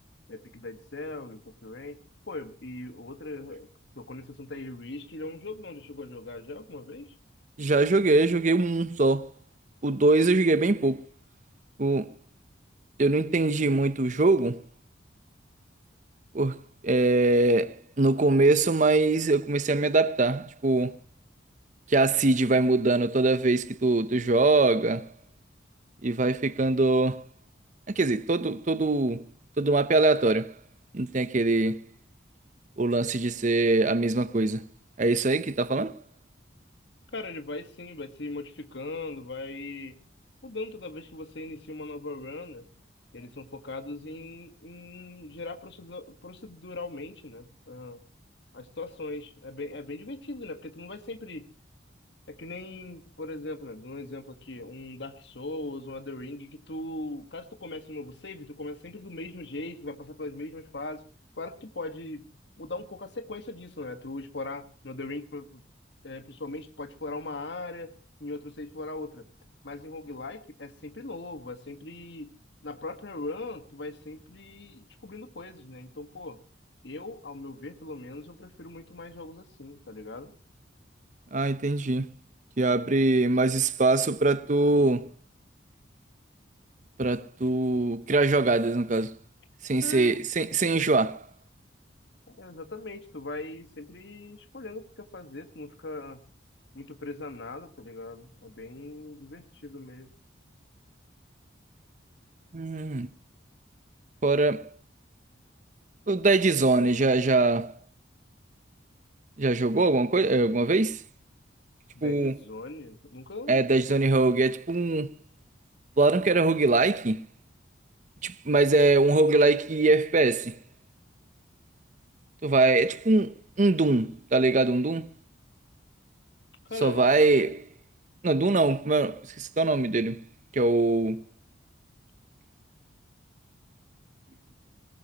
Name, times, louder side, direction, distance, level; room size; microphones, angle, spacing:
voice 1, 0.3-2.0 2.3-3.7 3.9-7.1 37.1-39.9 40.4-42.7 43.1-48.0 48.5-51.5 52.3-61.0 61.4-62.2 62.6-65.6 66.0-67.9 68.2-69.3 69.6-72.3 72.6-76.4 76.8-80.3 89.8-90.2 92.3-96.2 96.7-100.1 111.9-113.7 126.7-127.1, left 2 dB, 65° left, 1.6 m, -39 dB
voice 2, 7.6-9.3 9.8-11.0 11.8-12.1 13.0-14.6 16.3-21.0 21.9-25.1 26.0-27.2 27.9-29.2 29.6-30.5 30.9-31.8 32.8-34.7 35.0-35.9 81.3-82.1 82.6-85.1 87.0-89.1 89.6-91.2 102.5-103.1 104.2-104.7 106.1-107.7 109.4-111.0 112.0-112.3 113.5-115.1 116.0-117.2 118.2-120.6 122.4-125.1 126.8-127.6 128.2-130.2 130.5-131.2, right 2 dB, 40° right, 0.7 m, -23 dB
21.5 x 18.5 x 3.0 m
head